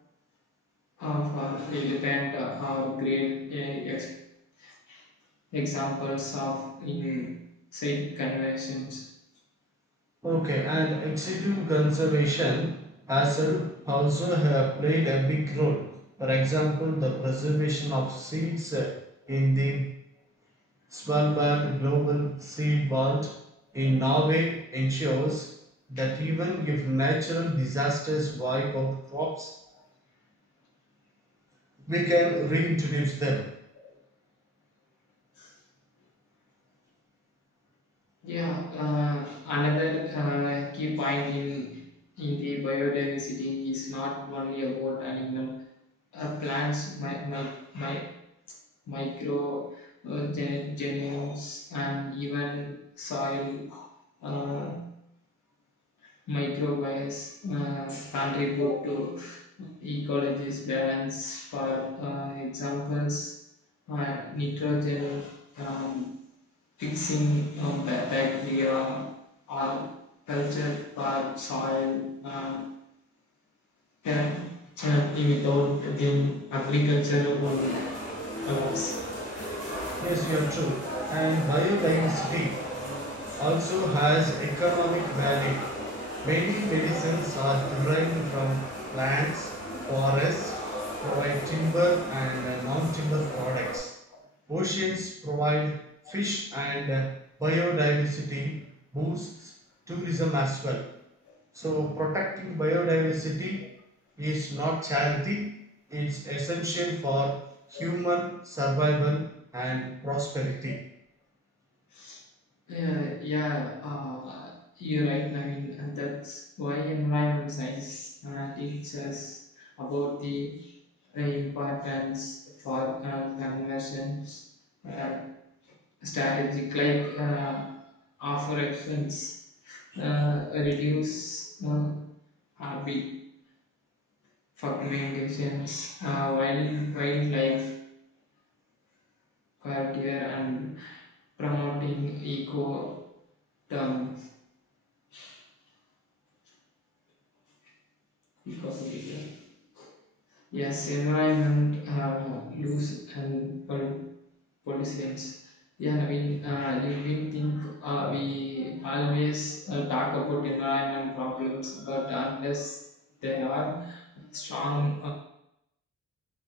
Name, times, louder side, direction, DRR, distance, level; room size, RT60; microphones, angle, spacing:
voice 1, 1.0-4.2 4.6-5.0 5.5-7.4 7.7-9.1 26.0-26.1 33.8-33.9 35.4-35.5 38.2-41.9 42.2-45.6 46.1-48.1 48.9-53.9 54.2-54.9 56.3-63.4 63.9-66.1 66.8-69.1 69.5-69.9 70.3-72.7 74.0-77.9 78.4-79.0 89.8-89.9 90.8-90.9 94.1-94.2 107.7-107.8 111.9-112.2 112.7-120.7 121.1-124.4 124.8-125.3 126.0-127.8 128.2-129.4 129.6-132.0 132.6-133.2 134.6-137.8 139.6-141.0 141.4-143.0 143.7-144.3 145.1-145.4 148.4-149.5 149.8-149.9 150.5-154.1 154.7-155.5 155.8-162.8 163.2-164.0 164.3-165.1, left 2 dB, 75° left, 0 dB, 0.7 m, -30 dB
voice 2, 10.2-19.0 19.3-19.9 20.9-23.4 23.7-25.5 25.9-29.5 31.8-33.5 80.0-82.7 83.4-85.7 86.2-88.6 88.9-89.5 89.8-90.5 91.0-93.9 94.5-95.8 96.1-97.1 97.4-98.6 98.9-99.5 99.9-100.8 101.5-103.6 104.2-105.5 105.9-107.4 107.7-110.8 129.9-130.0, equal, 10° right, -4 dB, 0.4 m, -27 dB
sound 1, 77.4-93.8, equal, 25° left, 1.0 m, -35 dB
3.7 x 2.3 x 2.5 m, 0.79 s
wide cardioid pair, 175°, 30 cm